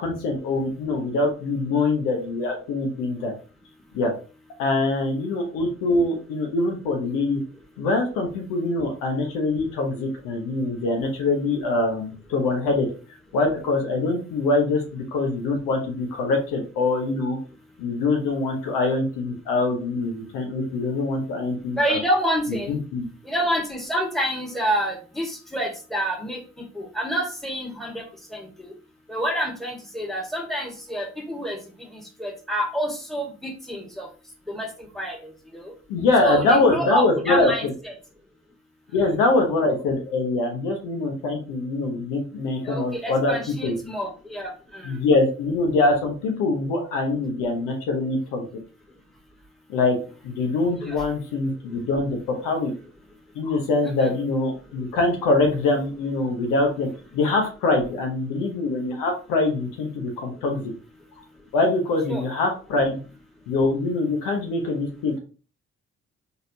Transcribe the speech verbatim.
consent, or you know without you knowing that you were actually doing that. Yeah. And you know also, you know even for the ladies, while some people you know are naturally toxic and you know they are naturally um stubborn headed. Why? Because I don't see why, just because you don't want to be corrected, or you know you just don't want to iron things out, you know you can't, if you doesn't want to iron things But you out, know one you thing, think you you know one thing. Sometimes uh, these threats that make people, I'm not saying hundred percent do, but what I'm trying to say that sometimes uh, people who exhibit these threats are also victims of domestic violence. You know, yeah, so that they was grow that up was with what that I said. mindset. Yes, that was what I said earlier. I'm just you know trying to you know make mention of Okay, other people. expatiate more. Yeah. Mm. Yes, you know there are some people who are you know they are naturally toxic. Like they don't Yeah. want things to be done the proper way, in the sense that you know you can't correct them you know without them. They have pride, and believe me, when you have pride you tend to become toxic. Why? Because when you Sure. have pride, you you know you can't make a mistake.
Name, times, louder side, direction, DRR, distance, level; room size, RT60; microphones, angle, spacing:
voice 1, 0.0-3.3 3.9-4.1 4.6-7.4 7.8-12.9 13.3-17.4 17.8-22.0 22.7-23.1 35.9-37.7 38.9-43.3 43.6-43.8 44.8-48.4 49.7-50.0 50.2-52.7 53.3-60.7 61.5-63.0 63.5-65.2, left 2 dB, 80° left, 2 dB, 1.0 m, -24 dB
voice 2, 21.8-22.8 23.3-26.4 26.8-28.0 28.3-28.7 29.1-31.6 31.9-34.1 34.5-34.7 35.0-35.7 36.2-37.9 42.7-45.0 50.8-51.1 53.8-54.1 62.1-62.2, equal, ahead, 1 dB, 1.7 m, -28 dB
3.9 x 3.5 x 2.8 m, 0.36 s
hypercardioid pair, 45°, 32 cm